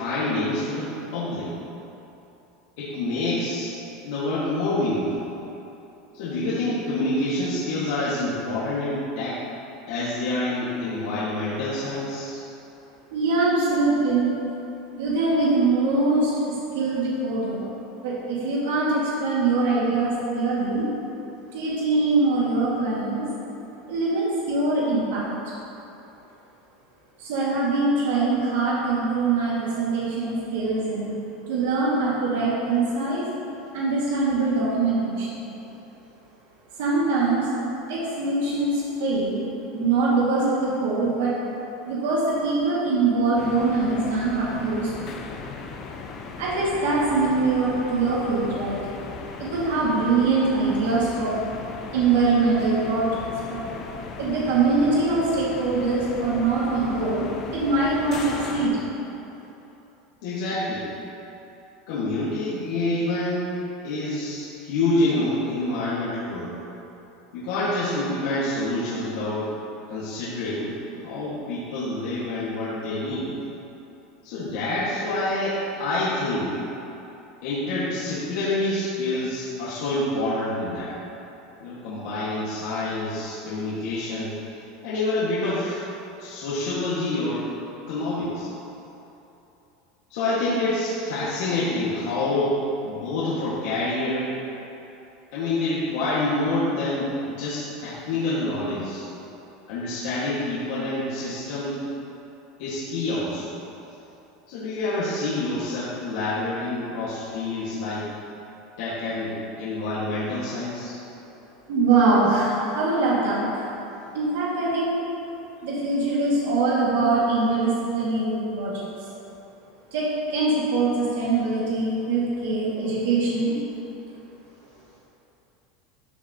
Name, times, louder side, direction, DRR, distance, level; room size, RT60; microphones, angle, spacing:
voice 1, 0.0-1.5 2.8-3.7 4.0-5.3 6.1-9.4 9.9-12.4 60.2-60.9 61.9-63.4 63.8-66.5 67.3-69.5 69.9-70.8 71.0-73.3 74.2-76.5 77.4-81.0 81.6-84.4 84.8-85.8 86.2-87.5 87.9-88.5 90.1-94.3 95.3-99.1 99.7-101.8 102.6-103.5 104.5-108.1 108.8-110.9, left 2 dB, 70° left, -9 dB, 1.8 m, -27 dB
voice 2, 13.1-14.3 15.0-17.7 18.0-20.9 21.5-23.3 23.9-25.5 27.2-31.1 31.5-33.2 33.7-35.4 36.8-39.4 39.7-41.3 41.9-45.1 46.4-48.8 49.4-51.4 51.9-53.6 54.2-58.8 111.7-113.7 114.1-114.9 115.6-118.8 119.9-123.6, right 3 dB, 90° right, -6 dB, 2.1 m, -23 dB
sound 1, 43.4-58.7, left 4 dB, 35° left, 0.8 m, -37 dB
13.0 x 7.1 x 3.0 m, 3.0 s
supercardioid pair, 155°, 0 cm